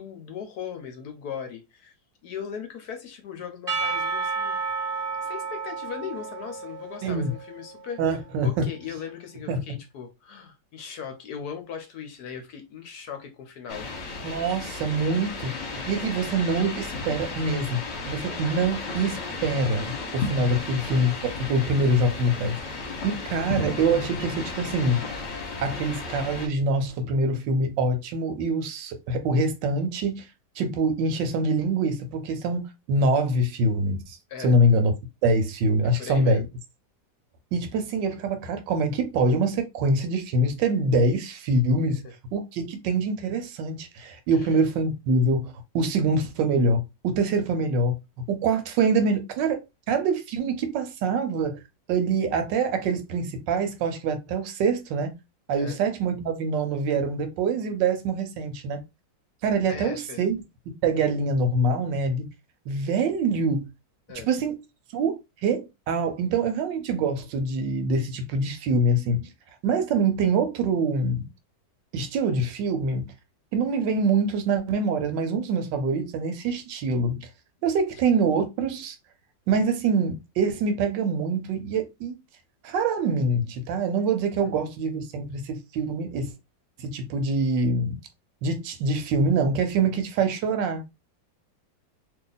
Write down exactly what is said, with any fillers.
do horror mesmo, do gore. E eu lembro que eu fui assistir os Jogos Mortais um, assim, sem expectativa nenhuma, sabe? Nossa, não vou gostar, Sim. mas é um filme super ok. E eu lembro que assim, eu fiquei, tipo, em choque. Eu amo plot twist, né? Eu fiquei em choque com o final. Nossa, muito. E que você não espera mesmo. Você não espera o final daquele filme, do primeiro Jogos Mortais. E, cara, eu achei que ia ser, tipo assim, aqueles casos de nosso primeiro filme ótimo e os, o restante, tipo, encheção de linguiça, porque são nove filmes, se eu não me engano, dez filmes, acho que são dez. E, tipo assim, eu ficava, cara, como é que pode uma sequência de filmes ter dez filmes? O que que tem de interessante? E o primeiro foi incrível, o segundo foi melhor, o terceiro foi melhor, o quarto foi ainda melhor. Cara, cada filme que passava ali, até aqueles principais, que eu acho que vai até o sexto, né? Aí o sétimo, oitavo e nono vieram depois e o décimo recente, né? Cara, ali até o sexto, que pega a linha normal, né? Ali, velho, tipo assim, surreal. Então, eu realmente gosto de, desse tipo de filme, assim. Mas também tem outro estilo de filme que não me vem muitos na memória, mas um dos meus favoritos é nesse estilo. Eu sei que tem outros, mas assim, esse me pega muito e, e raramente, tá? Eu não vou dizer que eu gosto de ver sempre esse filme, esse, esse tipo de, de, de filme, não, que é filme que te faz chorar.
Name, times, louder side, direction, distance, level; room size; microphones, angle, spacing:
voice 1, 0.0-1.9 2.2-4.6 5.2-13.9 20.4-20.6 34.3-34.6 35.8-36.5 41.8-42.1 44.3-44.7 55.6-55.8 59.7-60.3 64.1-64.3, left 7 dB, 70° left, 1.0 m, -38 dB
Percussion / Church bell, 3.7-8.0, right 4 dB, 35° right, 0.6 m, -31 dB
voice 2, 8.0-8.6 9.5-9.7 14.2-17.8 18.0-22.6 23.0-25.0 25.6-30.2 30.6-32.6 32.9-34.2 34.4-34.9 35.2-36.4 37.5-42.0 42.3-48.0 48.3-49.6 49.9-51.6 51.9-55.1 55.5-58.8 59.4-60.4 60.8-62.3 62.7-63.6 64.2-64.6 64.9-69.3 69.6-71.3 71.9-73.0 73.5-77.3 77.6-78.9 79.5-82.1 82.6-86.3 86.8-88.0 88.4-90.8, right 3 dB, 80° right, 1.3 m, -25 dB
sound 1, 13.7-26.5, left 3 dB, 45° left, 1.1 m, -34 dB
2.9 x 2.5 x 3.9 m
omnidirectional pair, 2.0 m